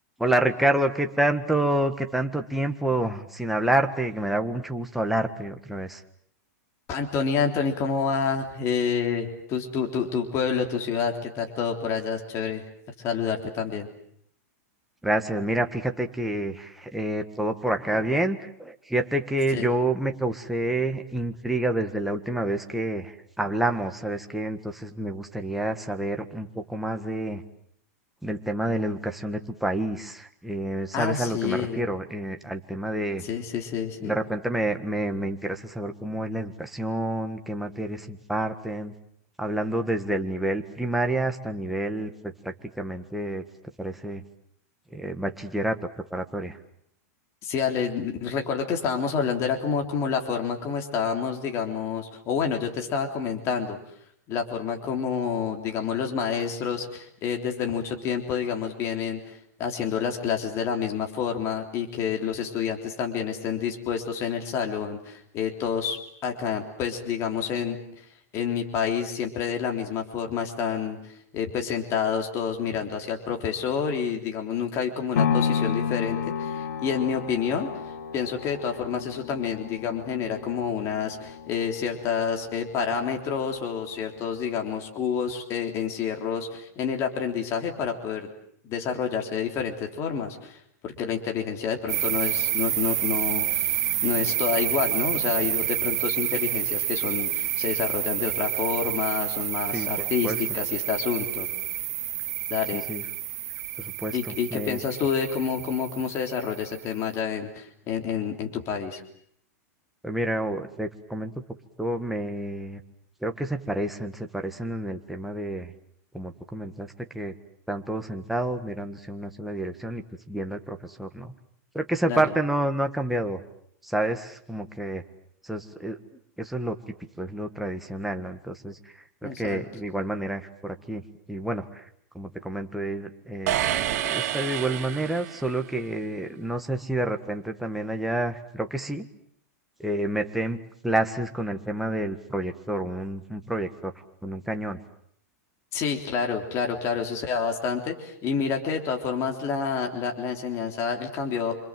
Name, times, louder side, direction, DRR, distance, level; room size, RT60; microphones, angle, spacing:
voice 1, 0.2-6.0 15.0-27.4 28.2-33.3 34.0-38.9 39.4-43.4 43.8-44.2 44.9-45.8 46.1-46.6 99.7-100.4 102.9-103.0 103.8-104.8 110.0-111.4 111.8-112.8 113.2-115.7 116.1-117.3 117.7-121.3 121.7-123.4 123.8-125.0 125.4-126.0 126.4-126.8 127.2-131.0 131.3-131.9 132.1-139.1 139.8-143.9 144.2-144.8, right 1 dB, ahead, 4 dB, 1.6 m, -29 dB
voice 2, 6.9-12.6 13.0-13.9 19.5-19.7 30.9-31.8 33.2-34.2 47.4-53.8 54.3-67.8 68.3-77.7 78.1-88.3 88.6-101.5 102.5-102.9 104.1-109.0 122.1-122.2 129.2-129.6 145.7-151.6, left 6 dB, 30° left, 3 dB, 3.6 m, -28 dB
sound 1, 75.2-83.3 83.7-83.8, left 6 dB, 90° left, 2.9 m, -31 dB
sound 2, 91.9-106.9, right 12 dB, 80° right, 2.3 m, -29 dB
sound 3, 133.5-135.7, right 12 dB, 60° right, 2.7 m, -28 dB
27.5 x 25.5 x 7.7 m, 0.67 s
supercardioid pair, 150°, 9 cm